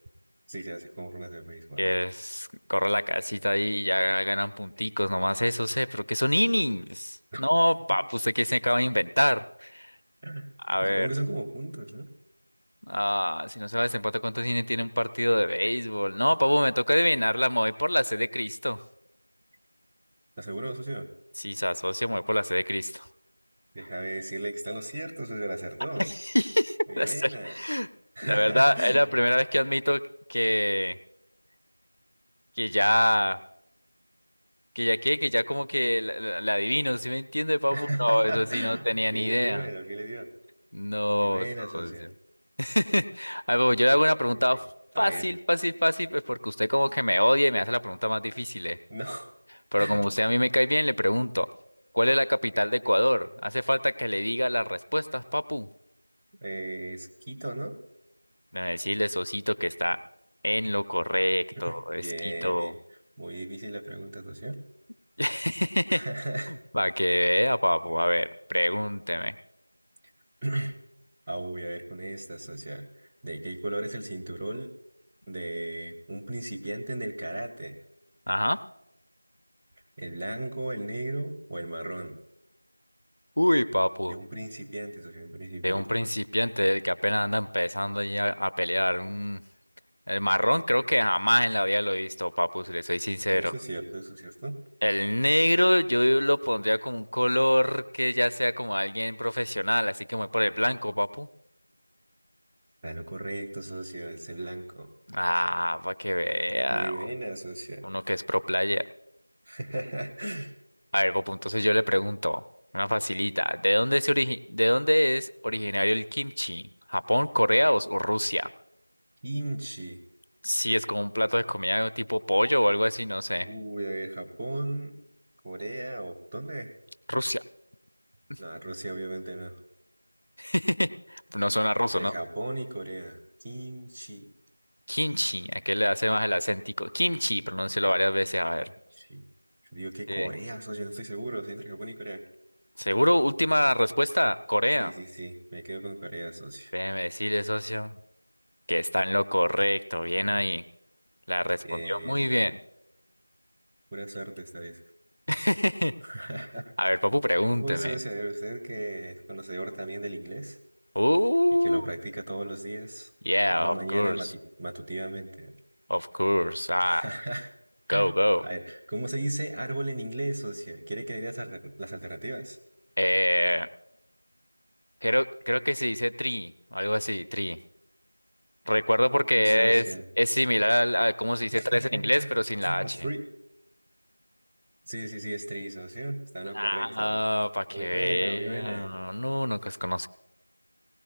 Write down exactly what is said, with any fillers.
Sí, se hace home run ese béisbol. Que es, corre la casita ahí y ya ganan punticos, nomás eso sé, pero que son innings. No, papu, ¿usted qué se acaba de inventar? A Pues supongo que ver. son como puntos, ¿no? Ah, si no se va a desempate, ¿cuántos innings tiene un partido de béisbol? No, papu, me toca adivinarla, me voy por la C de Cristo. ¿Estás seguro, socio? Si se asocia, me voy por la C de Cristo. Déjame decirle que están los ciertos, socio, la acertó. Muy Pues, buena. de verdad, es la primera vez que admito que, que ya, que ya que, que ya como que la, la- la adivino, ¿sí me entiende, papu? No, eso sí no Al tenía ni fin le dio, idea. al fin le dio. Muy No, buena, no. socio. A ver, yo le hago una pregunta Dele. A fácil, ver. fácil, fácil, pues porque usted como que me odia y me hace la pregunta más difícil. eh. No. Pero como usted a mí me cae bien, le pregunto, ¿cuál es la capital de Ecuador? ¿Hace falta que le diga las respuestas, papu? Eh, es Quito, ¿no? Déjame decirle, Sosito, que está en lo correcto, es Bien, bien. Quito. Muy difícil la pregunta, socio. Para que vea, papu. A ver, pregúnteme. Ah, voy a ver con esta, socia. ¿De qué color es el cinturón de un principiante en el karate? Ajá. ¿El blanco, el negro o el marrón? Uy, papu. De un principiante, socio, de un De un principiante. principiante el que apenas anda empezando ahí a, a pelear. mm, El marrón creo que jamás en la vida lo he visto, papu, si le soy sincero. Eso es cierto, eso es cierto. El negro yo lo pondría como un color que ya sea como alguien profesional, así que me voy por el blanco, papu. Ah, lo correcto, socio, es el blanco. Ah, para que Muy vea. buena, socio. Uno que es pro player. A ver, papu, entonces yo le pregunto, una facilita, ¿de dónde es, origi- ¿de dónde es originario el kimchi? ¿Japón, Corea o, o Rusia? Kimchi. Sí, es como un plato de comida tipo pollo o algo así, no sé. Uy, a ver, Japón, Corea o... ¿Dónde? Rusia. No, Rusia obviamente no. No suena ruso, Entre ¿no? Japón y Corea. Kimchi. Kimchi, ¿a qué le hace más el acéntico? Kimchi, pronúncialo varias veces, a ver. Sí. Yo digo que Eh, Corea, socio, no estoy seguro. Sí, entre Japón y Corea. Seguro, última respuesta, Sí, Corea. sí, sí. Me quedo con Corea, socio. Déjeme decirle, socio, que está en lo correcto, bien ahí. La respondió Bien, muy bien. Pura suerte esta vez. A ver, papu, Uy, pregúnteme. socio, a ver, usted que es conocedor también del inglés y que lo Uh, practica todos los días, yeah, cada of mañana course, mati- matutivamente. of course. Ah, go, A go. ver, ¿cómo se dice árbol en inglés, socio? ¿Quiere que le dé las, alter- las alternativas? Eh, creo, creo que se dice tree, algo así, tree. Recuerdo Uy, porque es, socio. es similar al, a cómo se dice tres en inglés, pero sin la That's H. three. Sí, sí, sí, es tri, socio. Está en lo correcto. Ah, para que Muy buena, muy buena. vea. No, no, que es conozco.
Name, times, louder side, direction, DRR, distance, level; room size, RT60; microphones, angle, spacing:
voice 1, 0.5-1.8 7.3-7.4 10.2-10.5 10.8-12.1 20.4-21.1 23.7-26.1 26.9-27.6 28.1-29.0 37.7-40.3 41.2-42.1 44.3-44.6 44.9-45.3 48.9-49.3 49.8-50.0 56.4-57.8 61.6-62.7 63.2-64.6 65.9-66.5 70.4-70.7 71.3-72.9 73.2-74.7 75.3-77.8 80.0-82.2 84.1-85.8 93.3-94.6 102.8-104.9 106.7-107.9 109.5-110.5 119.2-120.0 123.4-125.0 125.4-126.7 128.4-129.6 131.9-134.3 139.0-139.2 139.7-142.2 144.8-146.7 151.6-152.4 153.9-154.8 156.0-156.7 157.5-160.6 161.5-163.1 163.5-164.3 164.6-165.6 166.8-167.5 167.9-168.1 168.4-172.6 179.2-180.0 181.5-182.3 182.6-183.3 184.9-187.1 187.7-188.9, right 1 dB, 5° right, -8 dB, 0.8 m, -36 dB
voice 2, 1.8-9.9 10.6-11.1 12.9-18.8 21.4-23.1 26.0-27.9 28.2-30.0 30.3-31.0 32.6-33.4 34.8-39.7 40.7-42.1 42.6-44.6 45.0-48.8 49.7-51.5 51.9-55.7 58.5-60.0 60.4-62.8 65.2-66.0 66.5-69.3 78.3-78.6 83.4-84.1 85.6-89.4 90.1-93.5 94.8-101.3 105.1-106.9 107.8-108.8 110.9-112.4 112.7-118.5 120.4-123.5 127.1-127.4 128.3-128.4 130.4-132.1 134.9-138.7 140.1-140.3 142.8-144.9 146.7-148.0 148.7-150.6 151.3-152.6 155.3-155.9 156.8-157.9 160.9-161.8 163.2-164.3 165.9-167.0 167.9-168.4 173.0-173.7 175.0-177.6 178.7-179.9 180.2-183.0 186.5-190.1, equal, 65° left, 14 dB, 0.6 m, -26 dB
20.0 x 18.5 x 2.5 m, 0.85 s
figure-of-eight pair, 175°, 0 cm